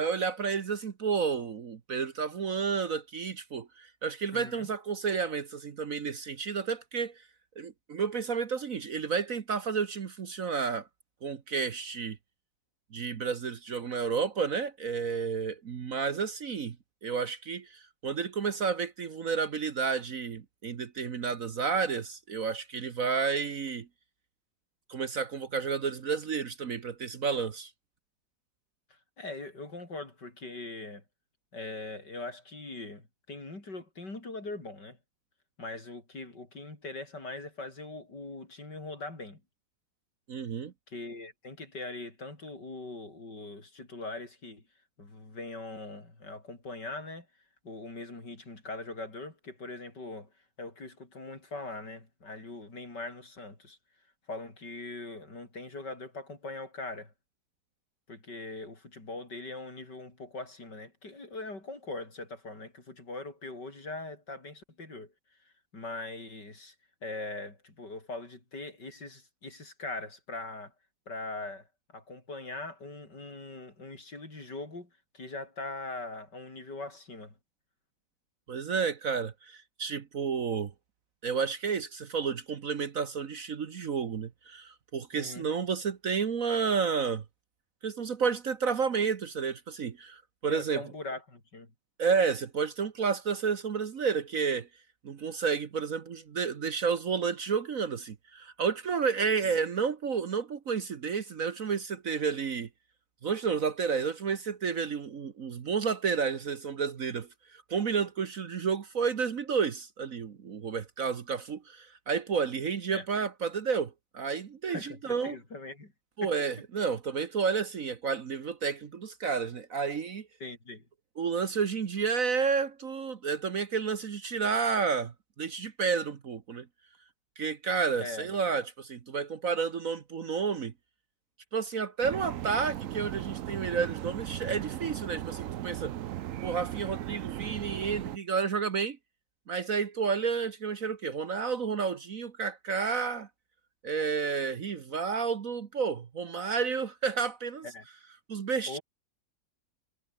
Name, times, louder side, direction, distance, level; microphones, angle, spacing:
voice 1, 0.0-7.1 7.6-10.9 11.2-12.2 12.9-16.8 17.0-23.9 24.9-27.7 40.3-40.7 78.5-80.7 81.2-87.2 87.8-90.8 92.0-94.7 95.0-102.7 103.2-115.4 116.2-120.3 121.2-126.7 127.4-130.7 131.5-135.9 136.4-139.0 139.5-143.3 143.8-147.7 148.3-148.8, right 6 dB, 50° right, 1.5 m, -31 dB
voice 2, 4.3-4.7 28.9-31.0 31.5-35.0 35.6-39.4 40.9-44.6 45.0-47.3 47.6-53.8 54.3-57.1 58.1-65.1 65.4-66.7 67.0-70.7 71.1-77.3 85.1-85.5 90.4-91.7 99.4-99.6 112.9-113.1 114.7-115.9 116.2-116.3 120.4-120.9 128.0-128.6 147.6-147.9 148.7-148.8, left 2 dB, 65° left, 6.6 m, -41 dB
sound 1, 132.0-138.2, right 13 dB, 70° right, 0.7 m, -37 dB
omnidirectional pair, 2.0 m